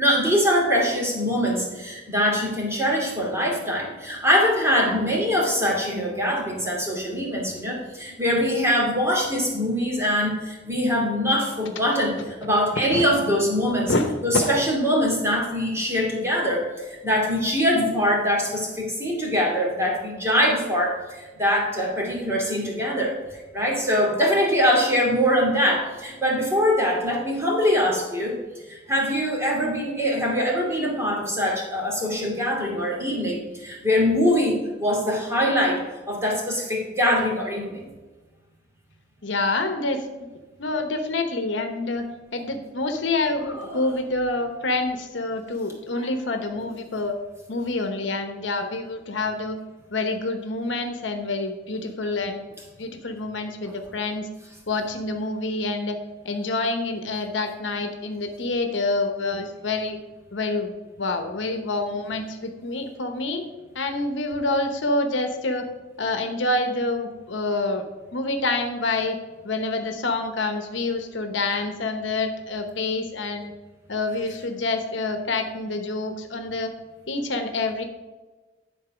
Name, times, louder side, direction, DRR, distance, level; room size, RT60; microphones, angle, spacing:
voice 1, 0.0-13.9 14.2-23.1 23.5-28.4 28.7-37.8 43.7-43.9, equal, 15° right, -2 dB, 2.3 m, -23 dB
voice 2, 39.2-40.3 40.6-42.0 42.3-47.2 47.5-49.6 49.9-52.4 52.8-54.3 54.7-56.0 56.2-60.0 60.3-63.4 63.7-65.7 66.0-67.8 68.1-69.2 69.4-73.5 73.9-76.7 77.1-77.8, left 2 dB, 70° left, 6 dB, 1.0 m, -27 dB
11.0 x 4.1 x 6.2 m, 1.2 s
head